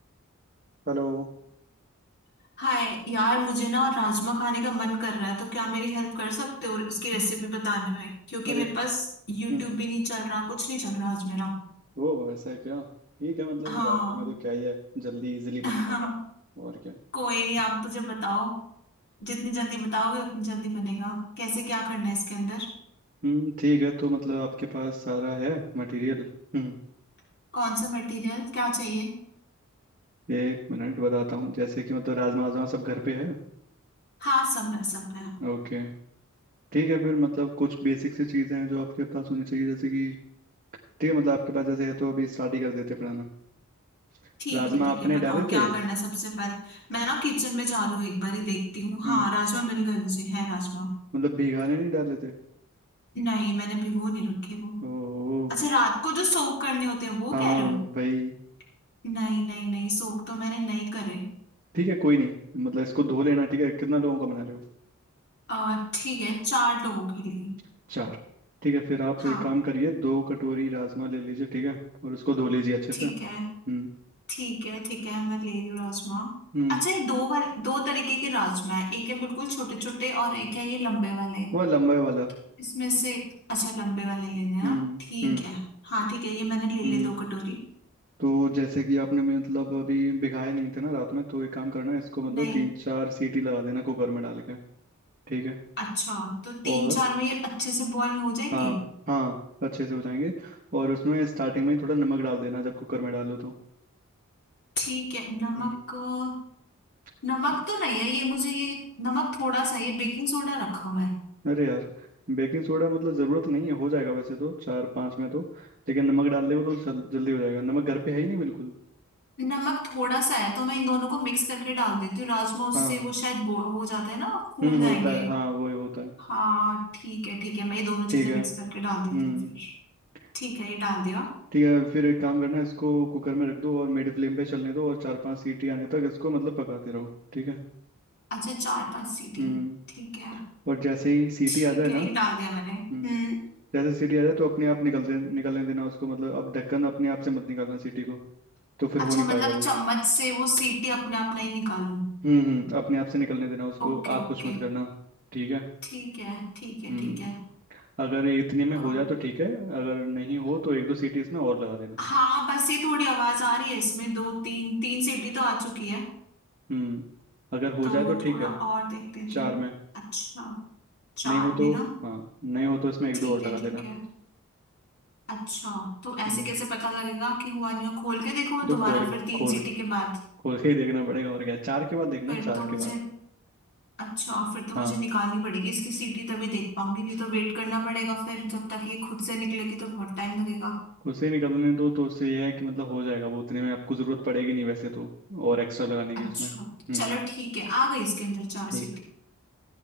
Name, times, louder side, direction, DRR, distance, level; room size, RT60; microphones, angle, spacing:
voice 1, 0.9-1.3 7.1-7.2 8.5-8.7 9.5-9.8 12.0-12.9 13.2-15.8 16.6-17.0 23.2-26.3 26.5-26.8 30.3-33.4 35.4-35.9 36.7-40.2 41.0-43.3 44.5-45.7 49.0-49.3 51.1-52.3 54.8-55.5 57.3-58.3 61.7-64.6 67.9-68.2 68.6-71.8 72.0-73.1 73.7-73.9 76.5-76.8 81.5-82.3 84.6-85.5 86.8-87.2 88.2-94.6 95.3-95.6 96.6-96.9 98.5-98.8 99.1-99.4 99.6-103.5 105.6-105.7 111.4-111.8 112.3-118.7 122.7-123.0 124.6-126.1 128.1-128.5 129.1-129.5 131.5-137.6 139.4-139.8 140.3-140.4 140.7-142.1 142.9-143.2 143.7-148.2 148.8-149.6 152.2-154.9 155.3-155.6 156.9-157.2 157.7-162.0 166.7-167.0 167.5-168.5 169.3-169.7 171.2-171.8 172.0-173.8 176.3-176.4 178.6-179.0 179.4-179.5 180.4-182.9 184.7-184.9 191.0-196.5 196.9-197.1 198.7-199.0, right 1 dB, 40° right, -1 dB, 1.2 m, -27 dB
voice 2, 2.6-11.6 13.6-14.3 15.6-16.2 17.1-18.5 19.2-22.7 27.5-29.2 34.2-35.4 44.4-50.9 53.2-54.8 55.5-57.8 59.0-61.2 65.5-67.5 69.2-69.4 73.0-73.5 74.3-76.3 76.7-81.5 82.6-83.2 83.5-84.8 85.1-85.6 85.9-87.6 92.3-92.6 95.8-98.7 104.8-106.4 107.2-111.2 119.4-125.3 126.2-129.7 130.3-131.3 138.3-139.6 140.0-140.4 141.5-143.4 149.0-152.0 153.8-154.6 155.9-157.4 158.8-159.1 162.0-166.0 167.8-169.5 169.9-170.6 171.2-171.9 173.2-174.0 175.3-180.2 182.3-183.0 184.0-190.8 196.2-199.0, equal, 50° left, -3 dB, 3.6 m, -29 dB
15.5 x 9.8 x 3.5 m, 0.74 s
head